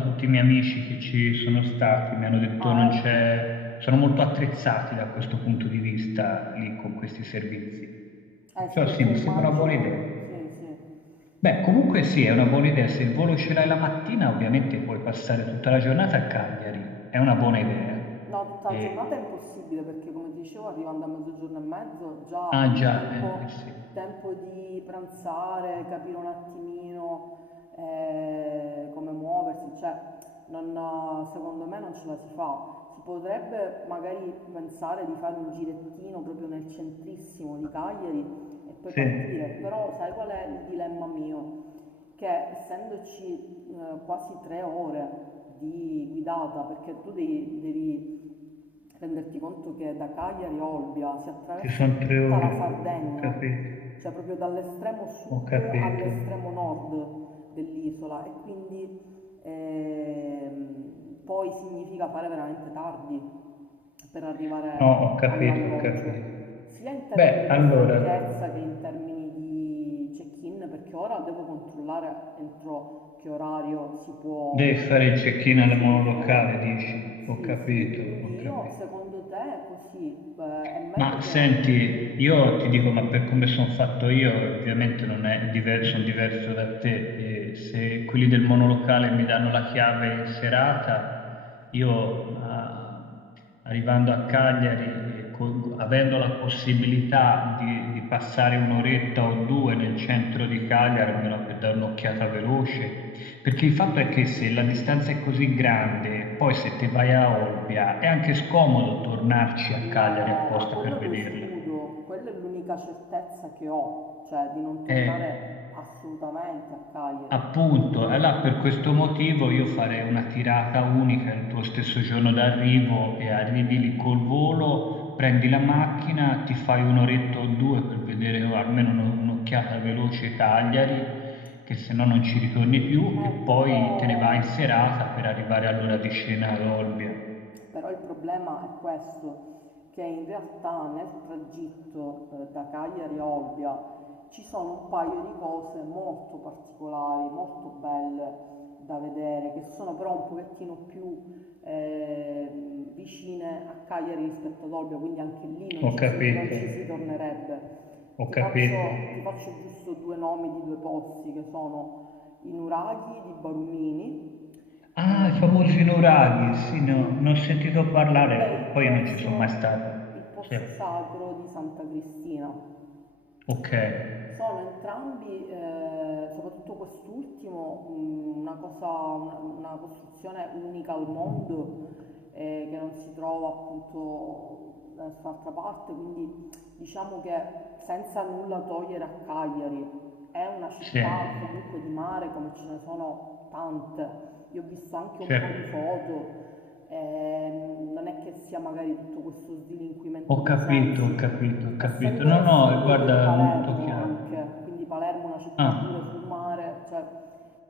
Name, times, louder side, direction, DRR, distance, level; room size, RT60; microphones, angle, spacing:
voice 1, 0.0-3.4 3.8-7.7 8.8-10.0 11.4-16.9 17.1-18.0 18.7-18.9 22.5-23.3 38.9-39.2 51.6-52.5 53.2-53.6 55.3-56.2 64.8-66.2 67.2-68.1 74.5-78.1 81.0-91.1 91.7-93.1 93.7-110.6 111.0-111.3 114.9-115.1 117.3-124.9 125.2-131.4 131.7-133.2 133.5-137.2 155.8-156.7 158.2-158.9 165.0-168.4 168.8-169.9 170.5-170.6 173.5-174.0 190.9-191.1 195.3-195.5 200.3-203.5 203.9-204.1 205.6-205.9, left 5 dB, 45° left, 7 dB, 0.9 m, -22 dB
voice 2, 2.6-3.2 8.5-9.9 10.3-10.9 18.3-23.6 23.9-27.3 27.7-30.1 30.5-32.7 33.0-38.4 38.7-41.5 42.2-45.2 45.5-48.1 48.9-53.4 54.0-57.2 57.5-58.9 59.4-63.3 64.0-64.9 65.3-66.2 66.7-67.5 67.8-73.0 73.2-74.9 75.8-76.5 77.3-81.5 109.8-115.4 115.7-117.4 118.3-118.5 133.2-134.5 137.7-139.5 140.0-143.9 144.3-148.4 148.8-151.3 151.6-157.7 158.4-162.0 162.4-164.2 165.1-165.6 166.9-167.2 168.4-169.6 170.1-172.6 174.4-181.8 182.3-186.4 186.8-189.9 190.3-194.2 194.5-196.4 196.9-201.2 201.8-207.2, left 1 dB, 10° right, 5 dB, 1.0 m, -34 dB
15.5 x 5.2 x 8.6 m, 2.2 s
cardioid pair, 90°, 20 cm